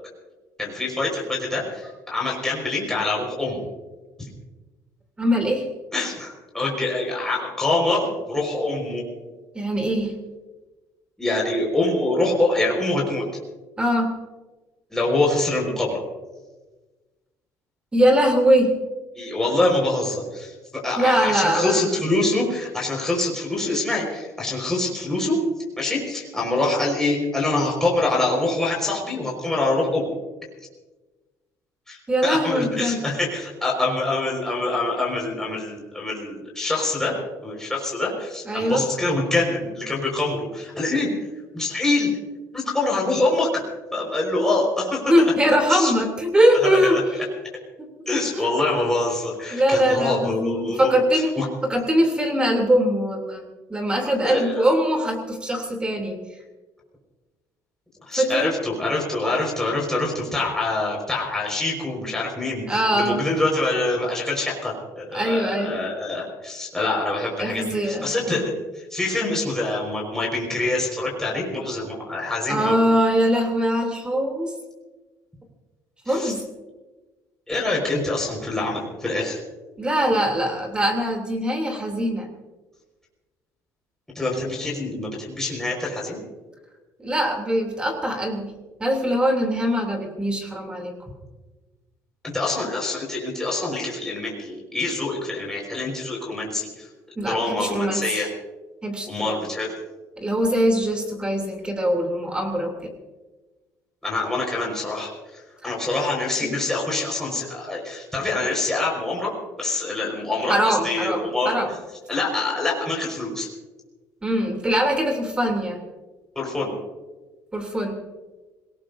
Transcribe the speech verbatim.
كان في فايت، الفايت ده عمل جامبلينج على روح امه. عمل ايه؟ قامر روح امه. يعني ايه؟ يعني امه روح يعني امه هتموت اه لو هو خسر المقابله. يا لهوي والله ما بهزر. لا عشان لا خلصت فلوسه عشان خلصت فلوسه اسمعي عشان خلصت فلوسه ماشي، قام راح قال ايه؟ قال له انا هقامر على روح واحد صاحبي وهقامر على روح امه. يا لهوي بجد. أم أم أم أم أم أم الشخص ده الشخص ده قام بص ايوه كده واتجنن اللي كان بيقامره، قال ايه؟ مستحيل انت تقامر على روح امك؟ فقام قال له اه. يا روح امك. والله ما بهزر، لا كان لا رعب. لا فكرتني و- فكرتني في فيلم قلب امه والله، لما اخد قلب امه وحطه في شخص تاني. فاكر؟ عرفته عرفته عرفته عرفته عرفته بتاع بتاع شيكو ومش عارف مين اللي اه موجودين دلوقتي بقى بقى اشغال شقه. ايوه ايوه لا انا بحب الحاجات دي. فظيع. بس انت في فيلم اسمه ذا ماي بنكرياس اتفرجت عليه؟ محزن حزين قوي. اه يا لهوي على الحوز. حزن. ايه رايك انت اصلا في اللي عمله في الاخر؟ لا لا لا ده انا دي نهاية حزينة. انت ما بتحبش ما بتحبش النهايات الحزينه؟ لا ب- بتقطع قلبي، عارف اللي هو ان النهاية ما عجبتنيش، حرام عليكم. انت اصلا اصلا انت انت اصلا ليكي في الانمي، ايه ذوقك في الانميات؟ هل انت ذوقك رومانسي، لا دراما بحبش رومانسيه؟ رومانسي. بحبش امال بتحب؟ اللي هو زي جوجوتسو كايزن كده والمؤامرة وكده. انا وانا كمان بصراحه، انا بصراحه نفسي نفسي اخش اصلا س... تعرفي انا نفسي العب مؤامره، بس لا، المؤامره حرام قصدي حرام قمار. حرام. لا لا من غير فلوس. امم تلعبها كده في فانيا. فور فن. فور فن.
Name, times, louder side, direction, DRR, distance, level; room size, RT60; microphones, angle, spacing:
voice 1, 0.6-3.6 5.9-9.0 11.2-13.2 14.9-16.0 19.1-20.5 20.8-25.4 25.8-30.1 31.9-37.1 37.4-41.1 41.5-42.1 42.5-43.6 43.9-45.3 45.7-45.9 46.6-47.0 48.0-51.4 54.0-54.7 58.0-72.8 76.0-76.3 77.5-79.4 84.1-86.2 92.3-96.9 97.2-98.3 99.1-99.7 104.0-109.3 109.6-111.5 112.1-113.5 116.3-116.7, left 2 dB, 5° left, -3 dB, 5.1 m, -25 dB
voice 2, 5.2-5.6 9.5-10.1 13.8-14.1 17.9-18.7 21.0-21.8 32.1-33.0 38.5-38.8 44.3-44.6 45.1-47.0 47.8-47.9 48.3-48.6 49.5-51.3 51.6-53.4 53.7-56.2 58.2-58.5 62.7-63.2 65.1-65.7 67.4-68.4 72.5-74.5 76.1-76.4 79.8-82.3 87.0-88.5 88.8-90.9 97.2-98.3 98.8-99.4 100.2-102.9 106.4-106.5 110.5-111.7 114.2-115.8 117.5-118.0, equal, 15° right, 2 dB, 3.1 m, -22 dB
27.0 x 18.5 x 2.7 m, 1.2 s
cardioid pair, 135°, 7 cm